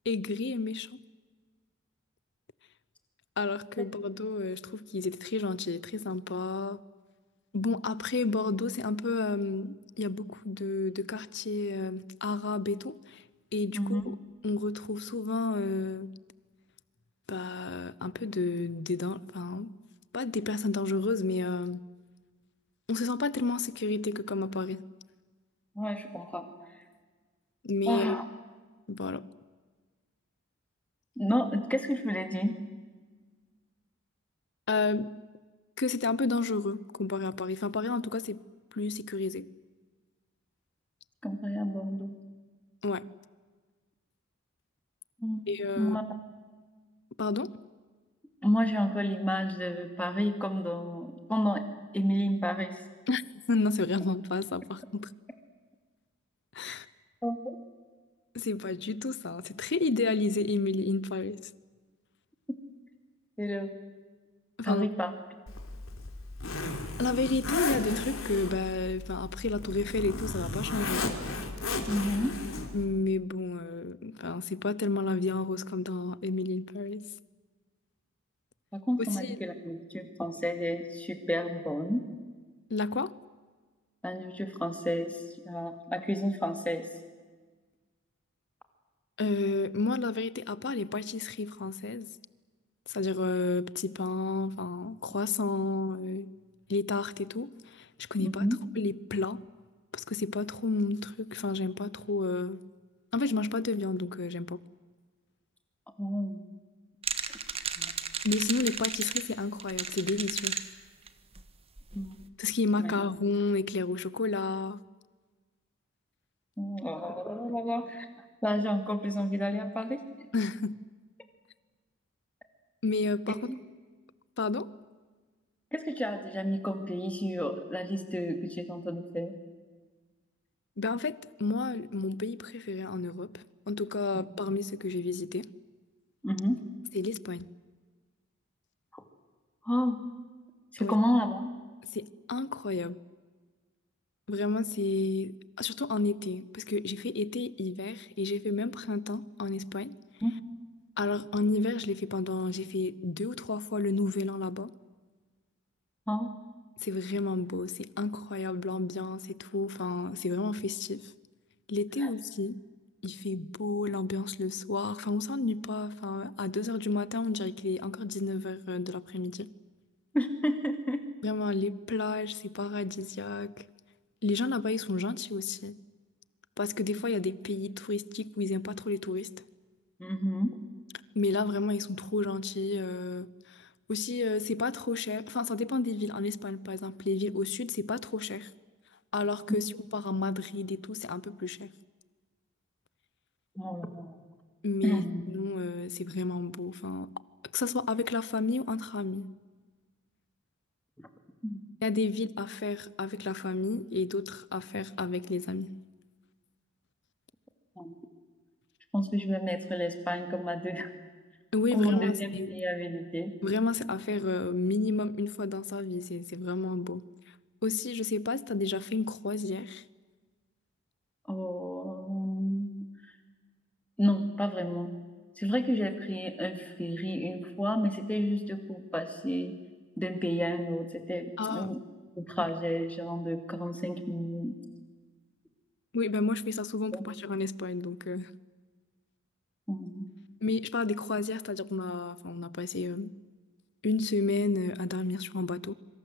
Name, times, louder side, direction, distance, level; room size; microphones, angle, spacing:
voice 1, 0.0-0.9 3.4-6.8 7.5-13.2 13.5-14.1 14.4-16.2 17.3-19.7 20.1-21.8 22.9-24.9 27.6-28.2 28.9-29.3 34.7-35.1 35.8-38.5 38.7-39.5 42.8-43.1 45.5-46.0 47.2-47.5 53.1-53.2 53.5-55.1 56.5-56.9 58.3-61.4 64.6-64.9 67.0-71.1 72.7-77.1 79.0-79.4 82.7-83.1 89.2-92.1 92.9-96.3 96.7-98.4 98.8-99.4 99.9-102.7 103.1-104.6 108.2-110.6 112.4-114.8 120.3-120.8 122.8-123.5 124.4-124.7 130.8-135.5 136.9-137.5 140.8-141.0 141.9-143.0 144.3-149.9 151.0-154.7 156.8-161.1 161.7-162.6 163.0-169.5 171.2-173.6 174.2-175.8 176.6-179.3 181.1-183.3 183.6-188.5 189.1-191.7 194.6-197.1 197.5-199.3 201.8-205.8 211.5-212.5 213.4-217.0 217.6-219.8 231.4-231.8 232.4-232.5 235.9-238.3 240.4-243.1 243.8-245.7, left 3 dB, 60° left, 0.8 m, -31 dB
voice 2, 25.8-26.5 27.8-28.2 31.2-32.5 41.2-42.2 45.2-45.5 45.8-46.0 48.4-51.6 51.9-52.8 56.6-56.8 57.2-57.6 62.5-62.6 63.4-63.7 64.6-65.1 71.9-72.3 78.7-82.1 84.0-86.9 98.2-98.6 106.0-106.4 107.3-107.4 107.8-107.9 111.9-112.2 112.8-112.9 116.6-118.1 118.4-120.0 123.5-123.6 125.7-129.3 136.2-136.6 138.9-139.0 139.6-140.1 140.7-141.5 150.2-150.3 156.1-156.3 162.0-162.1 170.1-171.0 180.0-180.6 193.6-194.2 194.8-195.2 201.0-201.1 201.4-201.6 207.8-208.0 208.9-210.9 211.7-213.3 221.3-222.7 224.0-224.9 225.4-229.6 230.0-231.8 232.2-234.6 236.9-237.0 239.7-240.1, equal, 5° left, 2.5 m, -31 dB
Zipper (clothing), 65.5-72.8, left 3 dB, 85° left, 3.5 m, -35 dB
sound 1, 107.0-109.2 109.6-110.6 111.1-111.2 111.4-111.5 111.8-112.2, right 6 dB, 30° right, 1.4 m, -34 dB
26.5 x 25.0 x 7.9 m
head